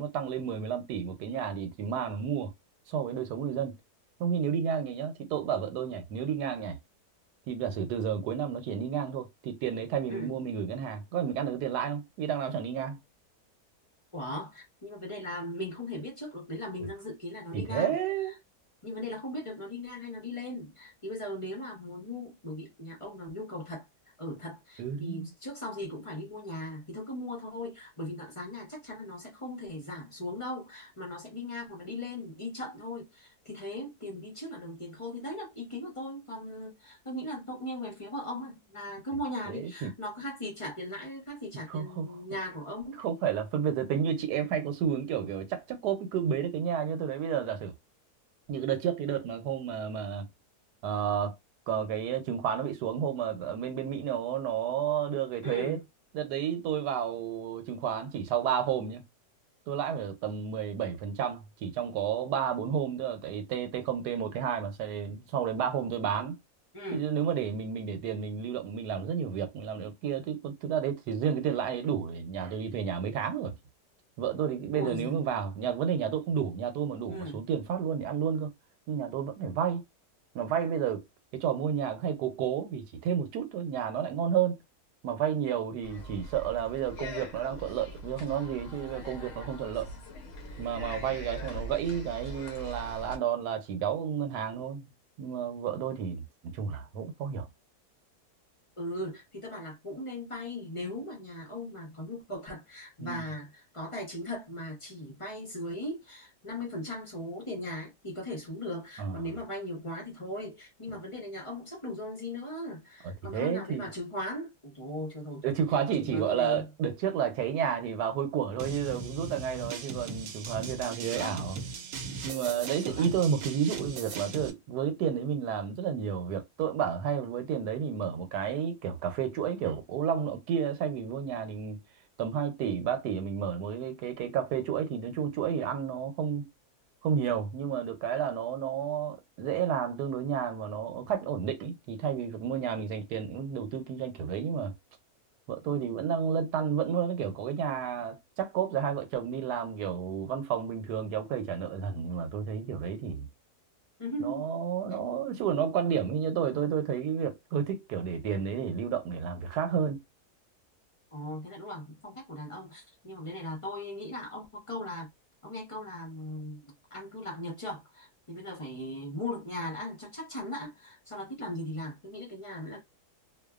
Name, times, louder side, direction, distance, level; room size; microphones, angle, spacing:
voice 1, 0.0-2.5 2.9-3.8 4.2-6.8 7.5-13.0 16.8-16.9 17.5-18.3 24.8-25.3 39.5-39.9 41.7-42.1 43.0-47.7 48.5-50.3 50.8-51.4 51.7-55.8 56.1-59.0 59.7-66.4 66.9-73.5 74.2-78.5 78.9-79.8 80.3-81.0 81.3-84.6 85.0-89.9 90.6-94.9 95.2-97.5 103.0-103.3 109.0-109.2 113.0-113.9 115.4-121.6 122.2-131.8 132.2-136.5 137.0-144.7 145.5-153.3 154.2-160.0, right 8 dB, 90° right, 1.2 m, -31 dB
voice 2, 14.1-18.0 18.8-23.9 24.2-43.0 55.4-55.8 66.7-67.1 74.7-75.3 77.1-77.4 98.8-115.6 116.0-116.7 121.1-121.4 122.8-123.1 154.0-154.5 161.1-165.1 165.4-172.8, left 1 dB, 30° left, 0.6 m, -38 dB
sound 1, 85.8-93.2, equal, 65° left, 0.9 m, -42 dB
sound 2, 118.6-124.5, right 5 dB, 70° right, 1.0 m, -39 dB
2.6 x 2.3 x 2.3 m
omnidirectional pair, 1.7 m